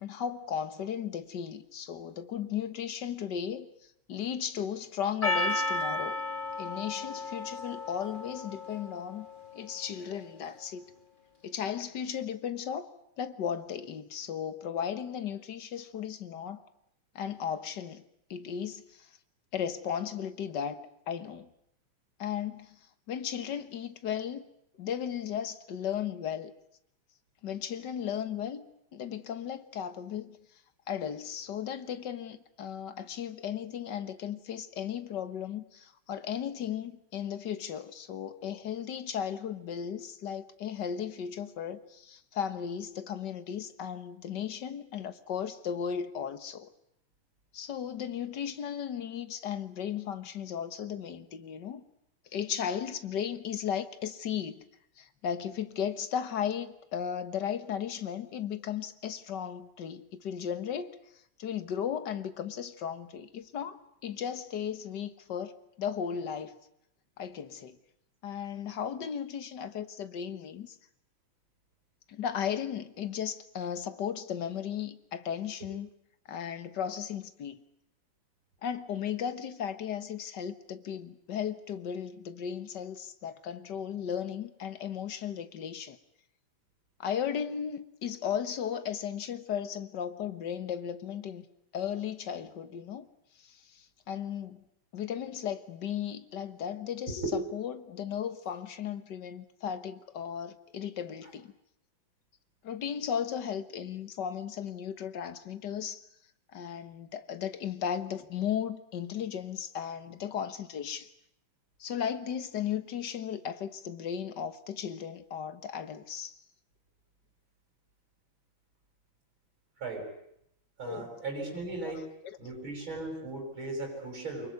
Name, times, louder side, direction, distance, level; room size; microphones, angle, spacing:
voice 1, 0.0-6.2 6.6-9.3 9.5-10.9 11.4-16.6 17.2-18.0 18.3-19.1 19.5-21.5 22.2-22.8 23.1-24.4 24.8-26.5 27.4-28.7 28.9-30.4 30.9-46.7 47.5-51.8 52.3-54.6 55.0-60.9 61.4-66.6 67.2-67.8 68.2-70.8 72.1-75.9 76.3-77.6 78.6-86.0 87.0-91.5 91.7-93.1 93.4-94.6 94.9-101.5 102.6-106.1 106.5-111.1 111.8-116.4 120.9-121.1 121.8-121.9 122.2-122.4, left 8 dB, 60° left, 1.9 m, -35 dB
Percussion, 5.2-9.5, left 2 dB, 25° left, 2.5 m, -33 dB
voice 2, 120.8-122.0 122.4-124.5, right 2 dB, 85° right, 7.0 m, -36 dB
24.5 x 21.5 x 9.6 m
omnidirectional pair, 2.1 m